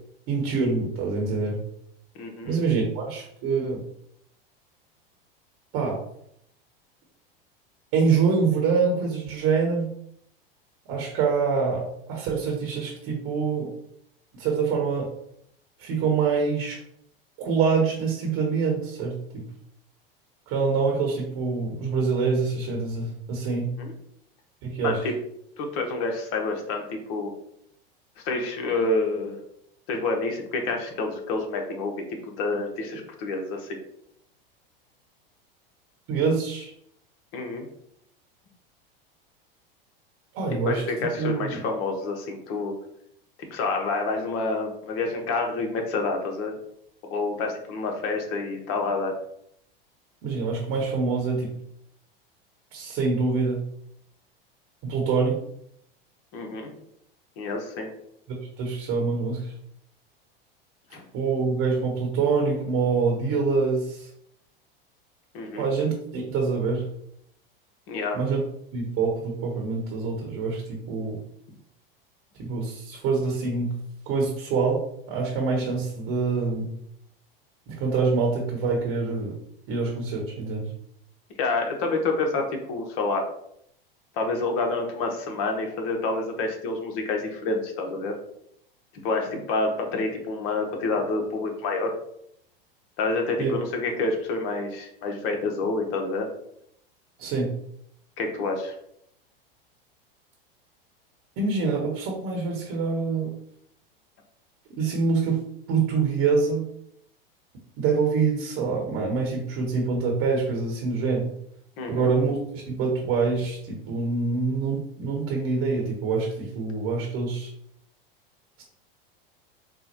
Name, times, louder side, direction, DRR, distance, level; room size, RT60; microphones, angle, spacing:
voice 1, 0.3-1.6 2.4-3.8 5.7-6.0 7.9-9.9 10.9-13.7 14.3-15.1 15.8-16.8 17.4-19.4 20.5-23.7 24.6-25.0 36.1-36.7 40.3-40.8 41.2-41.6 50.2-51.5 52.7-53.6 54.8-55.4 58.3-59.5 61.1-64.1 65.6-66.9 68.1-68.4 68.7-71.2 72.4-73.7 74.1-76.7 77.7-79.3 79.7-80.7 93.4-93.5 97.2-97.5 101.4-103.3 104.8-105.4 105.7-106.6 107.8-111.3 111.9-117.5, right 4 dB, 50° right, 0 dB, 1.0 m, -25 dB
voice 2, 2.2-2.6 23.8-23.9 24.8-25.1 25.6-27.3 28.2-29.4 29.9-33.8 37.3-37.7 40.5-42.8 43.5-46.5 47.1-49.1 56.3-56.7 57.4-57.9 60.9-61.0 65.3-65.7 67.9-68.2 81.4-83.2 84.1-88.2 89.0-91.9 93.0-96.3 98.2-98.7 111.8-112.1, left 3 dB, 50° left, 3 dB, 0.9 m, -28 dB
4.2 x 2.1 x 2.8 m, 0.72 s
hypercardioid pair, 100°, 29 cm